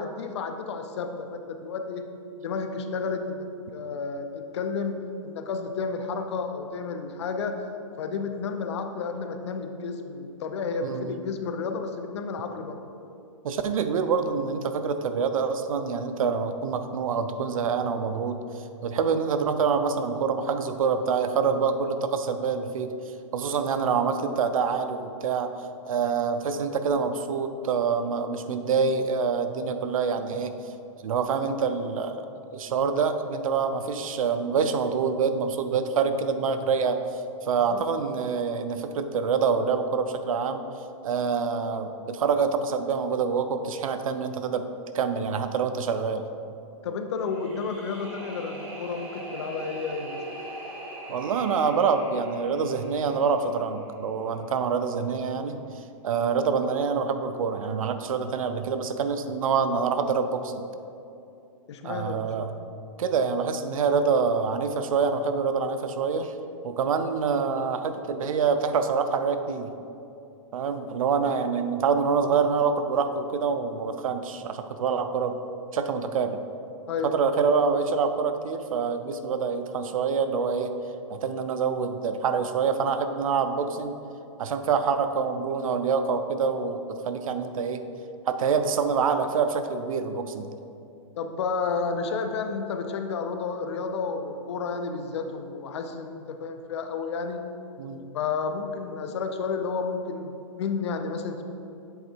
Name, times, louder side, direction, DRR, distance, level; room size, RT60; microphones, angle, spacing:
voice 1, 0.0-2.0 2.4-5.0 5.2-7.6 8.0-12.8 37.7-37.8 46.8-50.2 61.7-62.2 76.9-77.1 91.2-97.4 98.1-101.4, left 5 dB, 55° left, 6 dB, 0.5 m, -31 dB
voice 2, 10.8-11.2 13.4-18.4 18.8-22.9 23.3-25.5 25.9-30.5 31.0-40.6 41.0-44.6 44.9-46.2 51.1-55.6 56.0-60.6 61.8-62.5 63.0-66.3 66.6-69.7 70.5-75.4 75.7-76.4 77.0-80.7 81.1-84.0 84.4-87.8 88.3-90.5 97.8-98.0, right 5 dB, 80° right, 9 dB, 0.5 m, -26 dB
sound 1, 47.2-54.2, right 1 dB, 30° right, 0.9 m, -42 dB
7.9 x 3.3 x 4.5 m, 2.6 s
hypercardioid pair, 165°, 17 cm